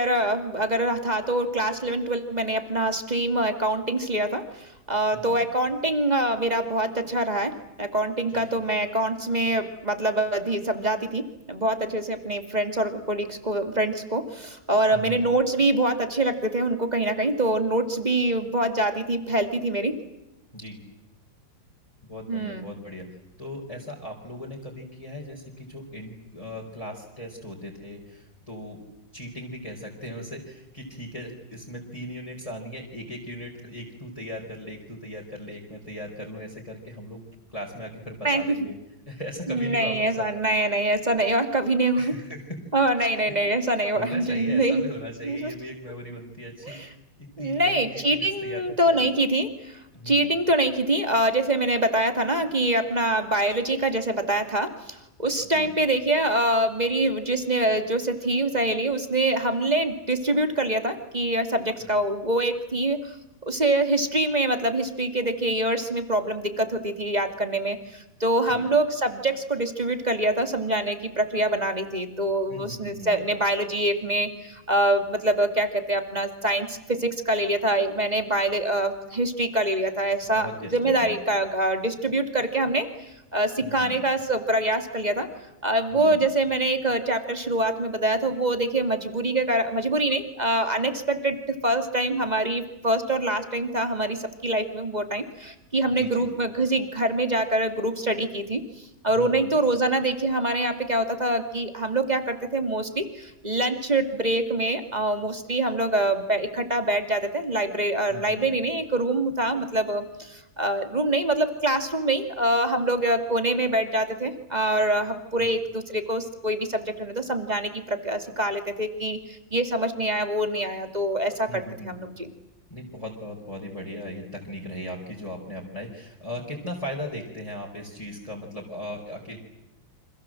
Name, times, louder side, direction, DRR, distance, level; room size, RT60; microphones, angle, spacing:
voice 1, 0.0-11.2 11.5-20.0 22.3-22.7 38.2-38.6 39.5-42.1 42.7-44.9 45.2-45.5 46.6-46.9 47.4-49.8 50.1-63.2 63.4-82.9 83.3-85.3 85.6-98.6 99.0-122.3, right 1 dB, 20° right, 7 dB, 2.4 m, -25 dB
voice 2, 8.3-8.7 14.9-15.2 20.5-20.8 22.0-23.0 23.4-28.8 29.1-38.7 39.1-40.3 42.0-42.6 43.0-43.4 44.0-49.1 49.9-50.3 55.4-55.7 68.4-68.7 72.5-73.2 80.3-81.1 83.6-84.0 85.9-86.2 95.9-96.3 99.1-99.5 108.1-108.5 115.4-115.5 121.5-121.9 122.7-129.4, equal, 15° left, -2 dB, 4.7 m, -38 dB
29.5 x 26.0 x 7.7 m, 0.92 s
omnidirectional pair, 2.1 m